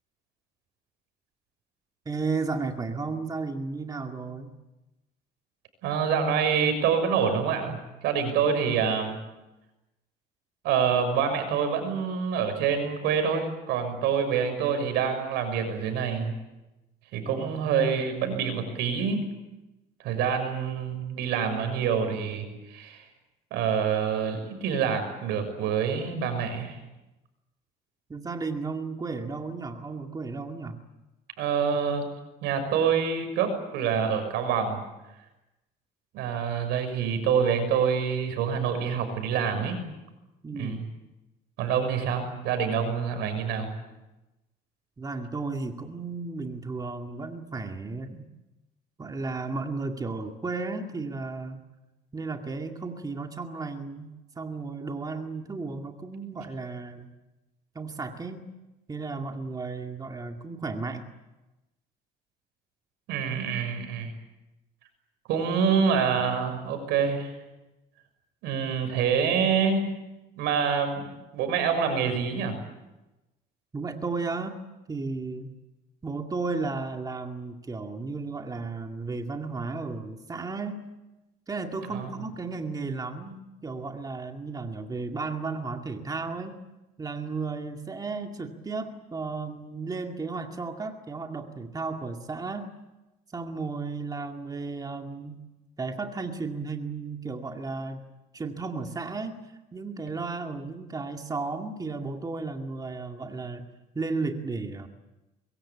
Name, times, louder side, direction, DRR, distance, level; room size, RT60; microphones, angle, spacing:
voice 1, 2.1-4.5 17.2-17.8 28.1-30.8 40.4-40.8 45.0-48.3 49.0-51.6 52.1-57.1 57.7-58.5 58.9-61.1 73.7-74.6 74.9-75.5 76.0-80.8 81.5-86.6 87.0-92.7 93.3-95.4 95.8-98.0 98.3-99.3 99.7-103.7 103.9-104.9, right 4 dB, 20° right, 4 dB, 2.3 m, -34 dB
voice 2, 5.8-9.2 10.6-16.3 17.1-19.3 20.0-23.0 23.5-26.8 31.4-32.1 32.4-34.8 36.1-39.8 40.5-40.8 41.6-43.7 63.1-64.1 65.3-67.3 68.4-69.9 70.4-72.6 81.9-82.1, right 7 dB, 90° right, 7 dB, 6.5 m, -26 dB
25.0 x 22.5 x 8.7 m, 1.0 s
cardioid pair, 110°, 17 cm